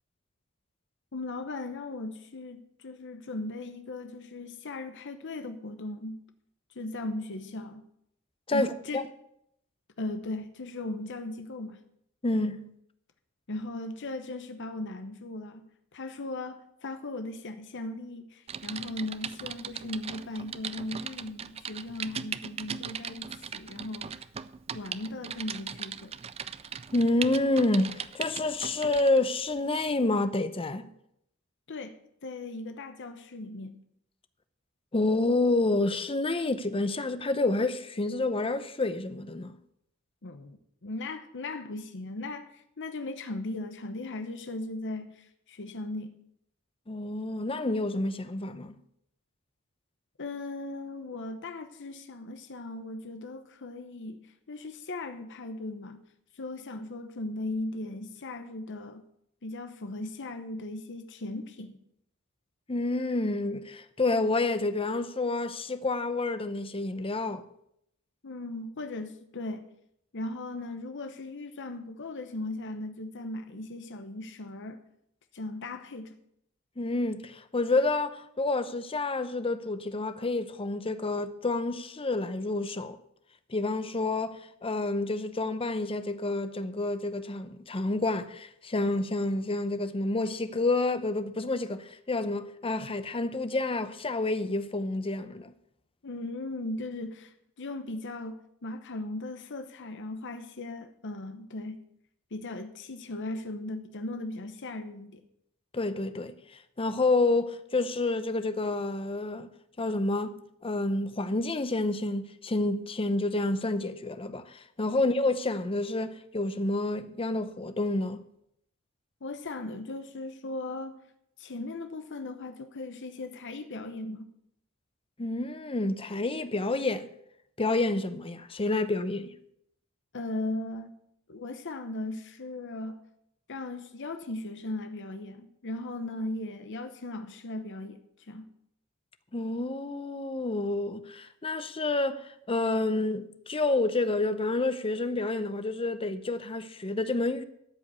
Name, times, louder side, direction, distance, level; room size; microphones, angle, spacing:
voice 1, 1.1-6.2 6.7-7.8 8.5-9.1 10.0-11.8 13.5-24.2 24.7-26.2 31.7-33.8 40.2-46.2 50.2-56.0 56.4-59.0 59.4-61.8 68.2-69.6 70.1-74.8 75.3-76.2 96.0-101.8 102.3-105.2 119.2-121.0 121.4-124.3 130.1-130.9 131.3-133.0 133.5-138.5, left 2 dB, 55° left, 0.9 m, -38 dB
voice 2, 8.5-9.0 12.2-12.8 26.9-30.9 34.9-39.5 46.9-48.8 62.7-67.4 76.8-83.0 83.5-95.5 105.7-109.5 109.8-110.4 110.6-118.2 125.2-127.1 127.6-129.3 139.3-147.4, left 2 dB, 25° left, 0.7 m, -29 dB
Typing, 18.5-29.2 29.7-29.9, right 7 dB, 30° right, 0.4 m, -39 dB
13.0 x 5.2 x 8.2 m
head